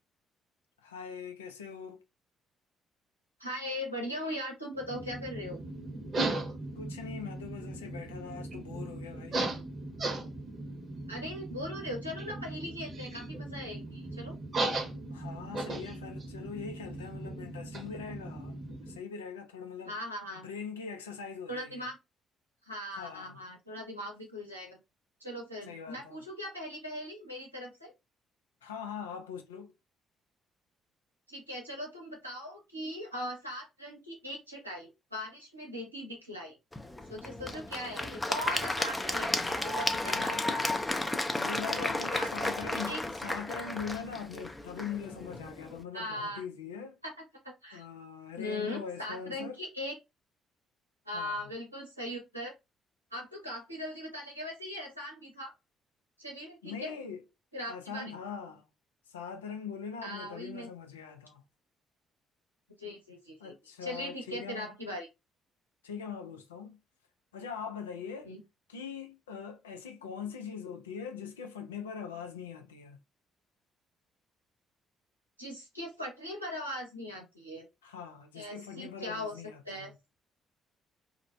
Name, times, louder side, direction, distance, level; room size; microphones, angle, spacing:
voice 1, 0.8-2.0 6.8-9.4 15.1-18.6 18.8-19.9 20.3-21.8 22.9-23.4 25.7-26.2 28.6-29.7 40.1-40.6 41.4-43.0 43.2-47.0 47.7-49.6 51.1-51.5 56.6-57.2 57.7-58.7 59.1-61.4 63.4-64.7 65.8-66.8 67.3-68.3 68.7-73.0 77.8-79.9, left 6 dB, 80° left, 0.4 m, -42 dB
voice 2, 3.4-5.6 11.1-14.4 19.8-20.4 21.5-22.0 22.6-24.8 25.2-27.9 31.3-36.6 37.1-40.6 42.1-43.0 45.9-46.4 47.0-47.1 47.4-47.8 48.4-49.9 51.1-52.5 53.1-55.5 56.2-56.9 57.5-58.1 60.0-60.7 62.8-63.5 63.8-65.1 68.2-68.4 75.4-77.6 78.3-79.9, left 1 dB, 90° right, 0.6 m, -40 dB
sound 1, 4.7-19.0, right 2 dB, 40° right, 0.8 m, -38 dB
Applause / Crowd, 36.7-45.8, left 2 dB, 15° left, 0.4 m, -33 dB
2.5 x 2.0 x 3.0 m
figure-of-eight pair, 45°, 0 cm